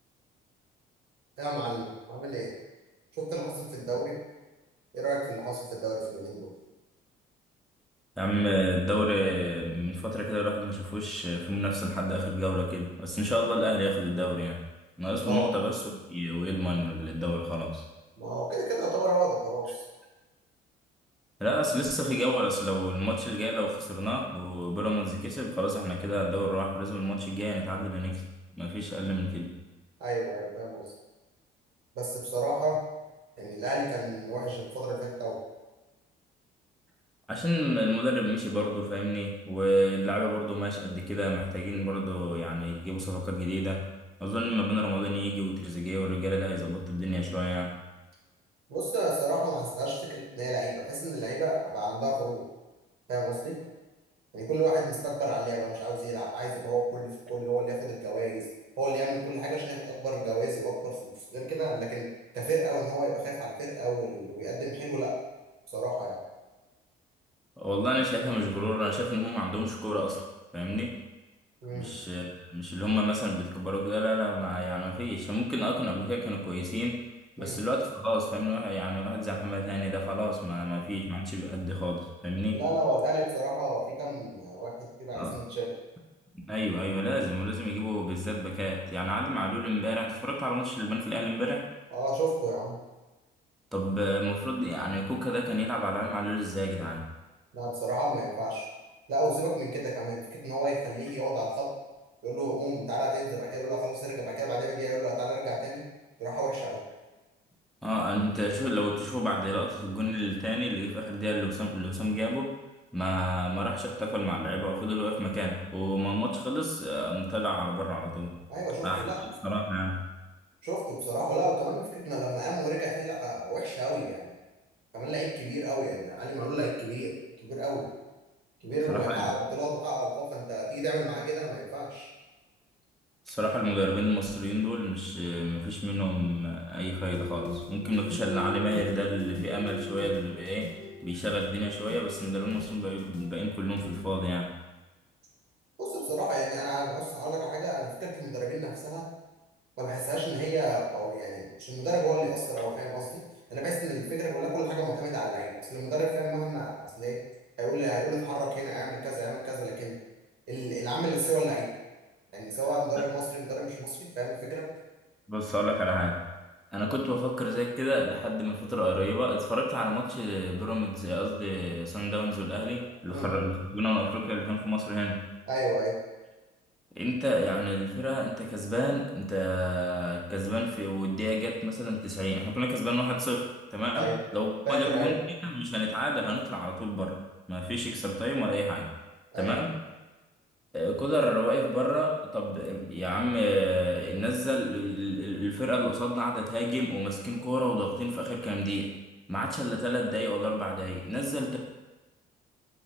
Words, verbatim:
يا معلم عامل ايه؟ شفت اللي حصل في الدوري؟ ايه رأيك في اللي حصل في الدوري في اليومين دول؟ يا عم الدوري من فترة كده الواحد ما شافوش في منافسة لحد آخر جولة كده، بس إن شاء الله الأهلي ياخد الدوري يعني. ناقصه نقطة اه. بس وي- ويضمن الدوري خلاص. ما هو كده كده يعتبر واخد خلاص. لا أصل لسه في جولة، أصل لو الماتش الجاي لو خسرناه وبيراميدز كسب خلاص احنا كده الدوري راح، لازم الماتش الجاي نتعادل ونكسب، مفيش أقل من كده. ايوه ايوه فاهم قصدي. بس بصراحة يعني الاهلي كان وحش الفترة اللي فاتت قوي. عشان المدرب مشي برضه فاهمني، واللعيبة برضه ماشي قد كده، محتاجين برضه يعني يجيبوا صفقات جديدة. أظن ما بين رمضان يجي وتريزيجيه والرجالة ده هيظبطوا الدنيا شوية. بص أنا صراحة ما حسيتهاش فكرة ان هي لعيبة، بحس ان اللعيبة بقى عندها غرور. فاهم قصدي؟ يعني كل واحد مستكتر على اللعبة، مش عاوز يلعب، عايز يبقى هو الكل في الكل، هو اللي ياخد الجوائز، هو اللي يعمل كل حاجة عشان ياخد اكبر جوائز واكبر فلوس غير كده. لكن كفرقة وان هو يبقى خايف على الفرقة وال- ويقدم حلو، لا بصراحة يعني. والله انا شايفها مش غرور، انا شايف ان هم ما عندهمش كوره اصلا فاهمني. مم. مش مش اللي هم مثلا بيتكبروا كده، لا لا ما يعني ما فيش، ممكن اه كانوا قبل كده كانوا كويسين بس مم. دلوقتي خلاص فاهمني. واحد- يعني واحد زي محمد هاني ده خلاص ما ما فيش، ما عادش بيأدي خالص لا لا فاهمني. هو الاهلي بصراحه في كام واحد كده عايزين اه يتشالوا. ايوه ايوه لازم، ولازم يجيبوا بالذات باكات. يعني علي معلول امبارح، اتفرجت على ماتش البنك الاهلي امبارح. اه شفته يا عم. طب المفروض يعني كوكا ده كان يلعب على علي معلول ازاي يا جدعان؟ لا بصراحه ما ينفعش. لا وسيبك من كده كمان، فكره ان هو يخليه يقعد على الخط يقول له قوم تعالى تنزل، بعد كده يقول له خلاص ارجع، بعد كده بعدها بدقيقه يقول له تعالى ارجع تاني. بصراحه وحشه قوي. اه انت شوف، لو تشوف بعد لقطة الجون التاني اللي جه في اخر دقيقة اللي وسام اللي وسام جابه، ما ما راحش احتفل مع اللعيبة وفضل واقف مكانه، وما الماتش خلص آه، قام طلع بره على طول. ايوه شفته. احسن لا بصراحة يعني. شفته بصراحه. لا وكمان فكره انه لما قام ورجع تاني، لا وحشه قوي يعني. كمان لعيب كبير قوي يعني، علي معلول لعيب كبير كبير قوي، كبير بصراحة وبيحقق بطولات وحقق القاب، فانت تيجي تعمل معاه كده ما ينفعش. الصراحة المدربين المصريين دول مش مفيش منهم أي فايدة خالص. ممكن مفيش إلا علي ماهر ده اللي فيه أمل شوية، اللي بقى إيه بيشغل الدنيا شوية، بس المدربين المصريين باقي- الباقيين كلهم في الفاضي يعني. بص بصراحه يعني انا بص هقول لك على حاجه، انا فكره المدربين نفسها ما بحسهاش ان هي، او يعني مش المدرب هو اللي يأثر، او فاهم قصدي. انا بحس ان الفكره كلها كل حاجه معتمده على اللعيب. اصل المدرب فاهم مهما اصل ايه، هيقول لي هيقول لي اتحرك هنا، اعمل كذا اعمل كذا، لكن ال- العامل الاساسي هو اللعيب. يعني سواء مدرب مصري مدرب مش مصري، فاهم الفكره. بص أقول لك على حاجة، أنا كنت بفكر زي كده لحد من فترة قريبة. اتفرجت على ماتش بيراميدز، قصدي سان داونز والأهلي اللي خرج امم. اللي خرجونا من أفريقيا اللي كان في مصر هنا. ايوه ايوه. أنت يعني الفرقة أنت كسبان، أنت كسبان في والدقيقة جت مثلا تسعين، إحنا كنا كسبان واحد صفر تمام. ايوه لو هما فاكر. جابوا جون ايوه فينا مش هنتعادل، هنطلع على طول بره، ما فيش اكسترا تايم ولا أي حاجة. ايوه. تمام. آه، كولر واقف بره. طب يا عم آه، نزل ال- ال- الفرقه اللي قصادنا قاعده تهاجم وماسكين كوره وضاغطين في اخر كام دقيقه، ما عادش الا ثلاث دقايق ولا اربع دقايق نزل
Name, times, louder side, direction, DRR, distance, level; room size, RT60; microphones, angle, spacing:
voice 1, 1.4-2.5 3.1-4.2 4.9-6.5 15.2-15.5 18.2-19.8 30.0-30.9 31.9-32.8 33.4-35.4 48.7-52.4 53.1-53.6 54.3-58.5 58.8-62.1 62.3-65.1 65.7-66.2 71.6-71.9 77.4-77.6 82.5-85.7 91.9-92.8 97.5-98.7 99.1-101.7 102.2-105.9 106.2-106.8 118.5-119.2 120.6-124.3 124.9-127.2 127.4-127.9 128.6-132.1 145.8-149.1 149.8-153.2 153.5-157.2 157.6-160.0 160.5-161.7 162.3-164.7 173.1-173.3 175.5-176.0 183.9-184.2 184.7-185.2 189.3-189.5, right 2 dB, 70° right, -3 dB, 0.9 m, -31 dB
voice 2, 8.2-14.6 15.0-17.8 21.4-28.2 28.6-29.5 37.3-43.8 44.2-47.8 67.6-70.2 70.5-70.9 71.7-77.0 77.4-82.6 85.1-85.3 86.5-91.6 93.7-97.1 107.8-112.5 112.9-118.3 118.8-120.0 128.9-129.3 133.3-140.7 141.0-144.5 165.3-166.2 166.7-175.2 177.0-185.1 185.4-187.2 187.5-188.9 189.4-189.8 190.7-198.9 199.3-201.6, equal, ahead, -3 dB, 0.4 m, -30 dB
Stepper - Piano Music with drums and a cow, 137.0-144.2, left 4 dB, 85° left, 0.5 m, -41 dB
2.8 x 2.0 x 2.9 m, 1.1 s
cardioid pair, 110°, 17 cm